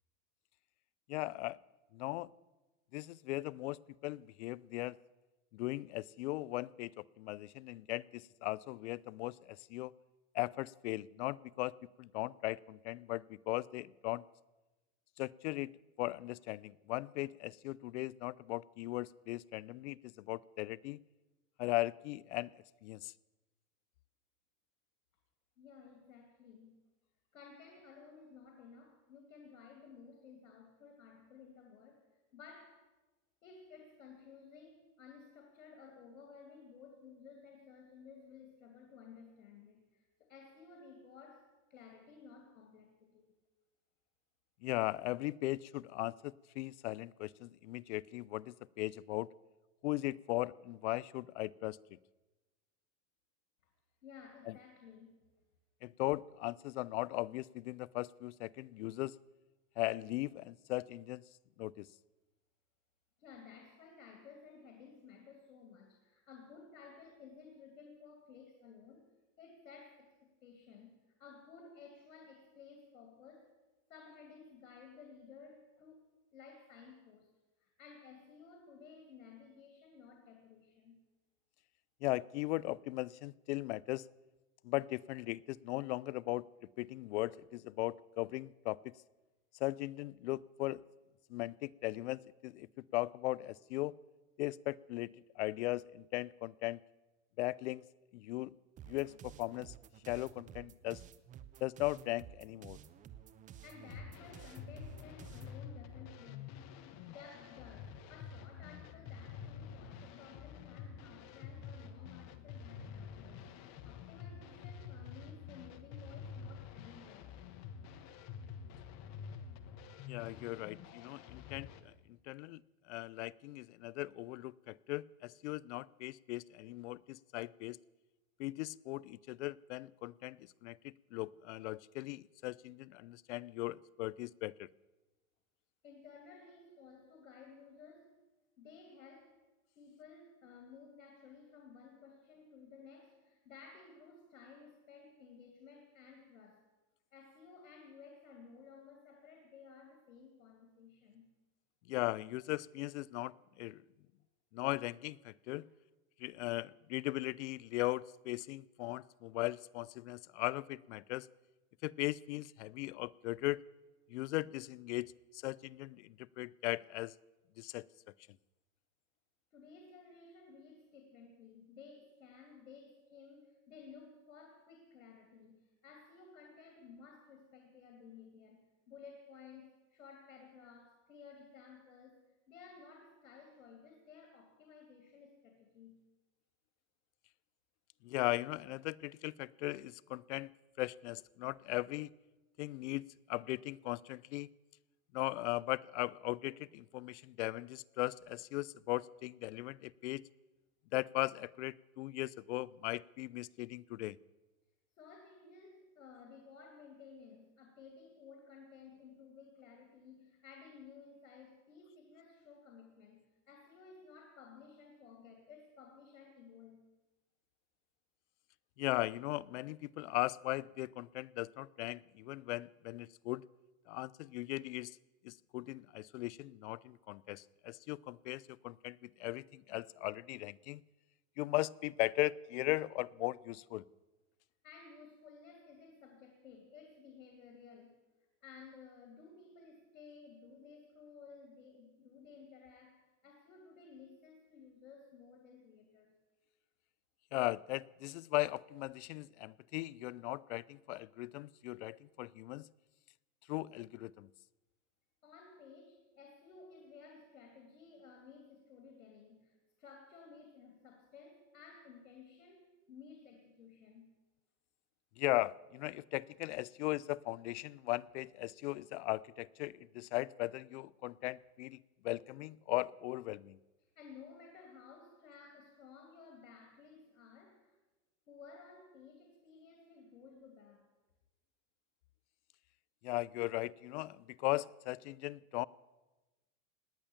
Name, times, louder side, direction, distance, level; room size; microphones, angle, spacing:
voice 1, 1.1-1.6 1.9-2.3 2.9-5.0 5.5-9.9 10.3-14.2 15.2-15.7 16.0-21.0 21.6-22.5 22.8-23.1 44.6-49.3 49.8-51.8 54.5-54.6 55.8-59.1 59.8-61.3 61.6-61.9 82.0-84.1 84.6-86.5 86.8-88.9 89.6-90.8 91.3-93.9 94.4-96.8 97.4-97.8 98.1-98.5 98.9-99.7 100.1-101.0 101.6-102.8 120.1-122.6 122.9-127.8 128.4-134.7 151.9-153.8 154.5-155.6 156.2-161.3 161.8-163.6 164.1-167.1 167.6-167.9 188.0-190.5 190.8-192.1 192.6-194.5 195.1-200.2 200.9-204.2 218.8-223.4 223.9-225.0 225.2-230.8 231.4-233.8 247.3-252.7 253.5-254.3 265.2-271.8 272.0-273.6 283.0-285.6, left 19 dB, 60° left, 0.5 m, -38 dB
voice 2, 25.6-26.8 27.3-32.0 32.3-32.9 33.4-43.3 54.0-55.2 63.2-69.1 69.4-73.5 73.9-77.3 77.6-81.0 103.6-106.5 107.1-117.3 135.8-138.1 138.6-139.4 139.8-146.6 147.1-151.3 169.5-182.2 182.5-186.0 205.0-216.8 234.6-238.0 238.4-246.1 255.2-264.1 273.8-277.8 278.3-280.9, left 5 dB, 90° left, 2.7 m, -56 dB
sound 1, 98.8-105.6, right 10 dB, 20° right, 0.6 m, -53 dB
sound 2, 103.9-121.8, left 7 dB, 40° left, 1.2 m, -48 dB
18.0 x 10.0 x 7.2 m
supercardioid pair, 135°, 40 cm